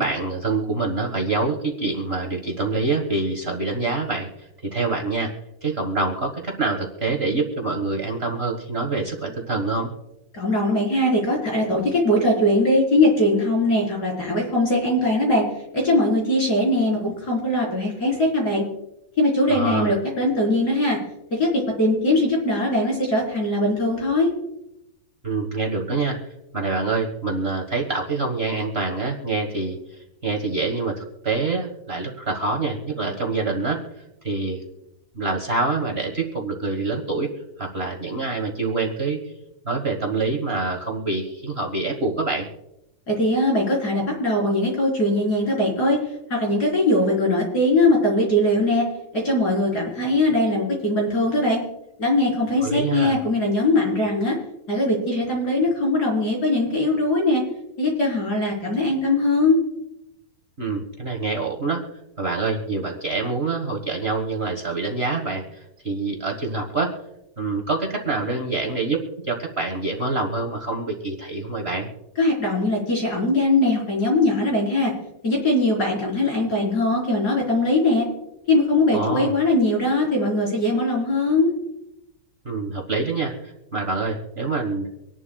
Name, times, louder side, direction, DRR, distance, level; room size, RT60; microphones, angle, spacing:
voice 1, 0.0-5.3 5.6-9.9 19.5-19.9 25.2-34.6 35.1-37.3 37.6-39.2 39.6-42.5 52.6-53.2 60.6-66.9 67.4-71.9 78.9-79.3 82.4-84.9, right 3 dB, 35° right, 1 dB, 1.4 m, -26 dB
voice 2, 10.3-15.4 15.7-18.6 19.2-21.0 21.3-24.3 43.1-46.0 46.3-48.9 49.1-51.6 52.0-54.4 54.7-57.4 57.8-59.6 72.2-74.9 75.2-78.1 78.5-81.5, left 1 dB, 45° left, -1 dB, 4.5 m, -21 dB
26.0 x 11.0 x 2.3 m, 0.85 s
omnidirectional pair, 2.3 m